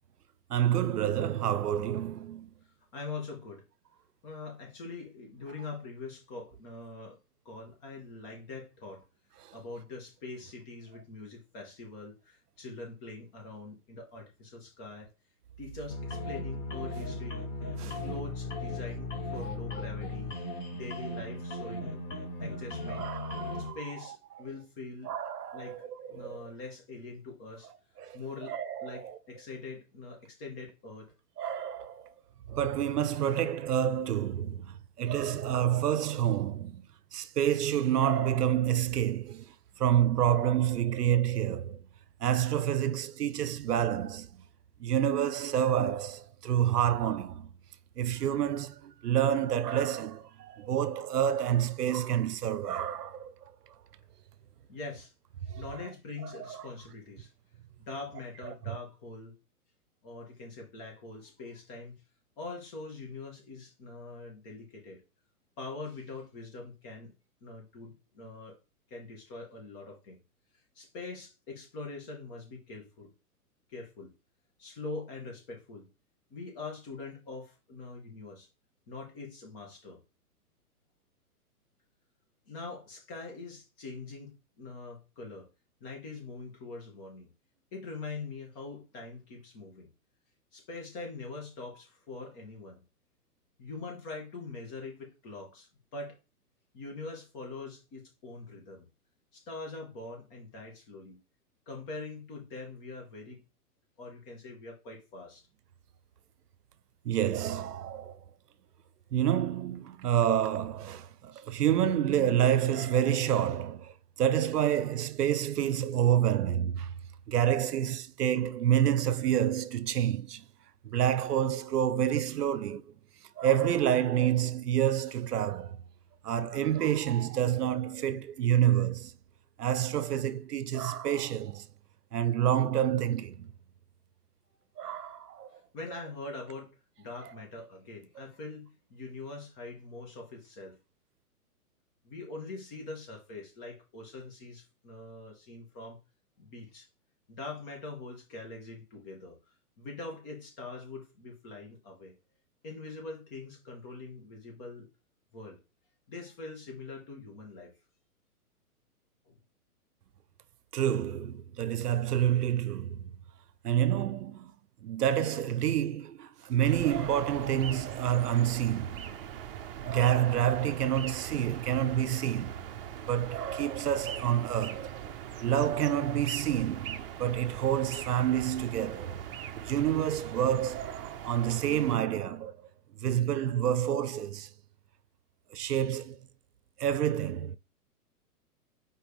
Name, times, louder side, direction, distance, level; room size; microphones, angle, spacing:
voice 1, 0.5-2.5 9.4-9.5 17.8-18.0 22.9-23.8 25.0-26.5 28.0-28.2 28.5-29.2 31.4-32.1 32.5-36.9 37.1-39.5 39.8-41.8 42.2-44.4 44.8-47.5 48.0-53.3 55.5-55.6 56.2-56.6 58.4-58.5 107.0-108.2 109.1-113.9 114.2-116.9 117.3-120.4 120.8-122.9 123.4-125.8 126.2-129.1 129.6-131.7 132.1-133.5 134.8-135.5 160.7-163.1 163.6-164.5 164.8-169.1 169.8-172.6 173.1-175.0 175.4-179.2 179.6-182.6 183.0-184.5 185.5-186.2 186.8-187.6, right 10 dB, 85° right, 0.6 m, -28 dB
voice 2, 2.9-3.6 4.2-7.2 7.4-9.0 9.5-15.1 15.6-17.4 18.0-22.0 22.2-23.1 23.6-25.1 25.5-25.9 26.1-27.7 28.1-31.1 54.7-55.1 55.6-57.3 57.8-59.4 60.0-62.0 62.4-65.0 65.6-67.1 67.4-68.6 68.9-70.2 70.8-73.1 73.7-74.1 74.6-75.9 76.3-78.5 78.9-80.0 82.5-85.5 85.8-87.3 87.7-89.9 90.5-92.8 93.6-96.2 96.7-98.9 99.3-101.2 101.7-103.4 104.0-105.4 135.7-140.8 142.0-146.0 146.4-146.9 147.3-152.2 152.6-154.9 155.3-155.6 156.1-157.7 159.3-159.4, left 3 dB, 35° left, 2.4 m, -43 dB
sound 1, 15.9-23.7, left 2 dB, 15° left, 0.5 m, -37 dB
sound 2, 166.6-182.0, right 10 dB, 40° right, 0.6 m, -41 dB
6.0 x 4.7 x 3.5 m
hypercardioid pair, 135°, 46 cm